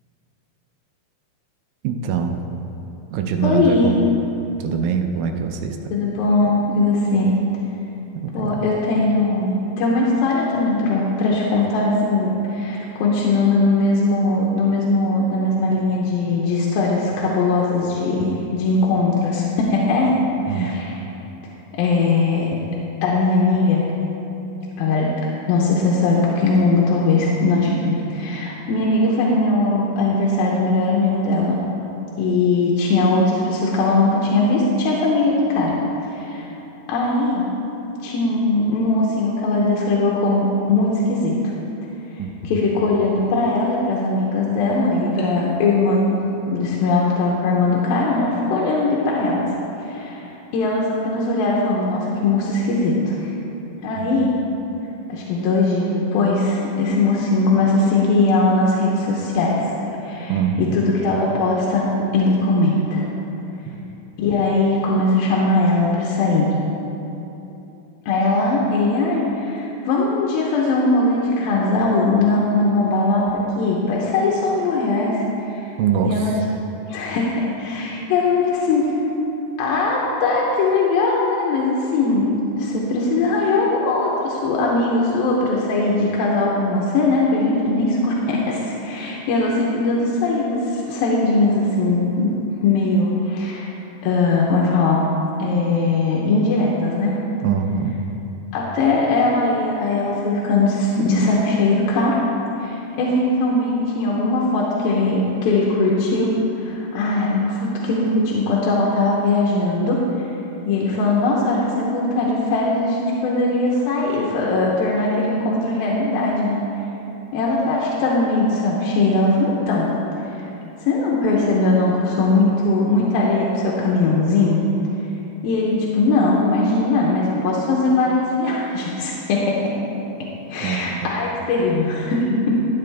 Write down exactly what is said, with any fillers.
Então, continuando irmão, Oi, tudo bem? Como é que você está? tudo bom? E você? Tudo Pô, bem. eu tenho, tenho uma história também pra, pra te contar, assim, continuando no mesmo, no mesmo, na mesma linha de, de histórias cabulosas de, de encontros. Hum, É, a minha amiga, agora, nossa, essa história é um pouquinho longa, talvez, não adivinha. Minha amiga foi no aniversário do melhor amigo dela e tinha outras pessoas que ela nunca tinha visto e tinha a família do cara. Aí tinha um, um mocinho que ela descreveu como muito esquisito, que ficou olhando pra ela, pras amigas dela e pra irmã desse menino que tava com a irmã do cara, né? Ficou olhando ali pra elas. E elas apenas olharam e falaram, nossa, que moço esquisito. Aí, acho que dois dias depois, esse mocinho começa a seguir ela nas redes sociais. hum, E tudo que ela posta, ele comenta. E aí ele começa a chamar ela pra sair. Aí ela, ele, ai, vamos um dia fazer um rolê de casal na, numa balada aqui? Vai sair só mil reais. E ela, Nossa. e ela me disse assim, ah, tá, que legal, né? Mas assim, você precisa arranjar alguma outra sua, amiga sua pra sair de casal com você, né? Porque a gente nem se conhece. E ela sempre dando saídas, saídinhas assim, meio, ah, como é que fala? É, indiretas, né? Uhum. Até ela, aí ela foi ficando de saco cheio do cara. Eventualmente, em alguma foto que ele, que ele curtiu, ah, uma foto que ele curtiu enquanto ela tava viajando, e ele falou, nossa, a hora que você voltar de férias, a gente poderia sair, uh, tornar aquele encontro realidade, né? Ela acha que tá no meio do saco cheio, ela falou, então, você não percebeu não que eu sou muito, muito alheia pro seu caminhãozinho? E ele, tipo, não, imagina, mas eu posso fazer várias viagens. Ai, que terrível.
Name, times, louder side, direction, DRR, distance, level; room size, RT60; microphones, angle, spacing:
voice 1, 1.8-2.4 3.1-4.0 4.6-5.8 8.2-8.7 20.5-20.7 42.2-42.3 53.9-54.1 60.3-60.8 75.8-76.4 97.4-98.0 130.6-131.1, right 6 dB, 85° right, 5 dB, 2.4 m, -23 dB
voice 2, 3.4-4.0 5.9-7.3 8.3-20.2 20.5-20.9 21.7-22.5 23.0-23.8 24.8-25.1 25.5-31.6 32.2-35.7 36.1-36.5 36.9-37.5 38.0-41.4 42.4-46.2 46.5-49.4 49.8-53.3 53.8-54.3 55.1-59.7 60.0-60.3 60.7-61.9 62.1-63.1 64.2-66.5 68.1-75.2 75.5-75.6 76.0-76.3 76.9-78.9 79.6-82.3 82.6-92.3 92.6-93.7 94.0-95.0 95.4-97.2 98.5-102.2 102.6-110.3 110.7-116.6 117.3-119.9 120.2-120.5 120.8-124.6 125.4-129.7 130.5-132.6, left 2 dB, 85° left, -3 dB, 2.7 m, -20 dB
13.0 x 8.7 x 3.4 m, 3.0 s
omnidirectional pair, 4.1 m